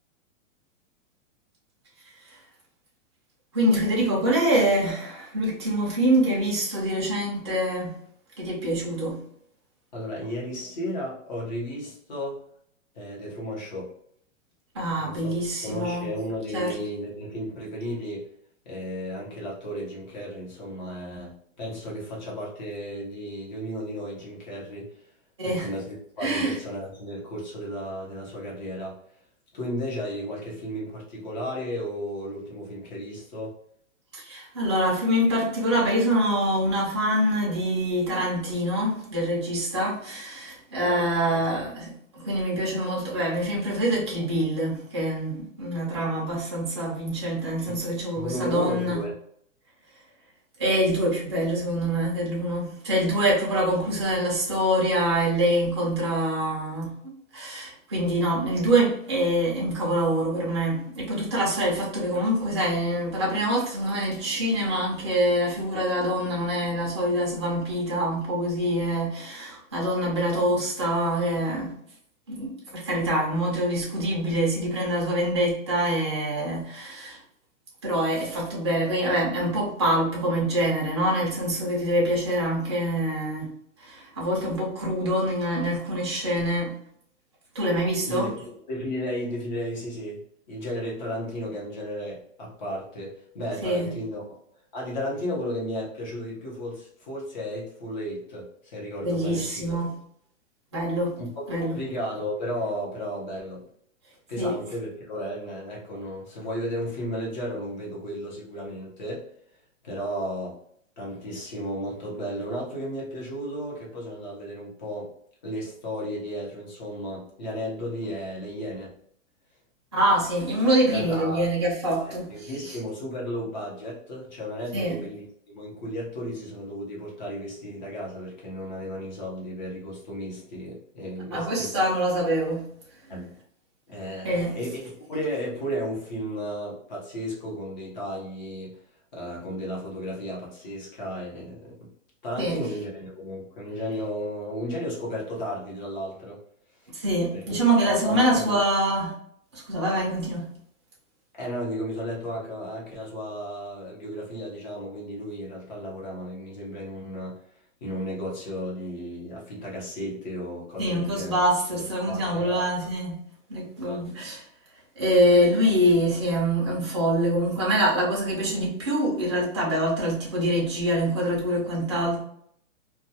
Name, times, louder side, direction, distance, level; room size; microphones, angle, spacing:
voice 1, 3.5-8.0 8.4-9.2 14.7-16.1 16.5-16.7 25.4-25.7 26.2-26.5 34.1-49.0 50.6-56.9 57.3-71.8 72.3-77.2 77.8-83.5 83.8-86.8 87.5-88.3 93.6-93.9 99.0-99.9 100.7-101.2 101.5-101.8 104.4-104.6 119.9-122.5 124.7-125.1 131.3-132.7 134.2-134.6 142.4-142.6 146.9-149.1 149.5-150.5 160.8-163.2 163.5-164.4 165.0-172.2, right 1 dB, 20° right, 0.5 m, -25 dB
voice 2, 9.9-12.4 12.9-13.9 15.0-15.3 15.6-18.3 18.7-25.0 25.4-29.0 29.5-33.5 40.8-41.4 47.6-47.8 48.1-49.1 88.1-88.3 88.7-90.2 90.5-94.2 94.7-99.8 101.2-103.7 104.3-109.3 109.8-110.6 111.0-115.1 115.4-118.9 120.9-121.5 122.0-131.7 133.1-133.3 133.9-138.8 139.1-141.9 142.2-146.4 146.8-146.9 147.3-147.6 147.8-148.6 151.3-157.4 157.8-162.6 163.8-164.0, equal, 35° left, 0.8 m, -34 dB
2.3 x 2.2 x 2.7 m
hypercardioid pair, 175°, 39 cm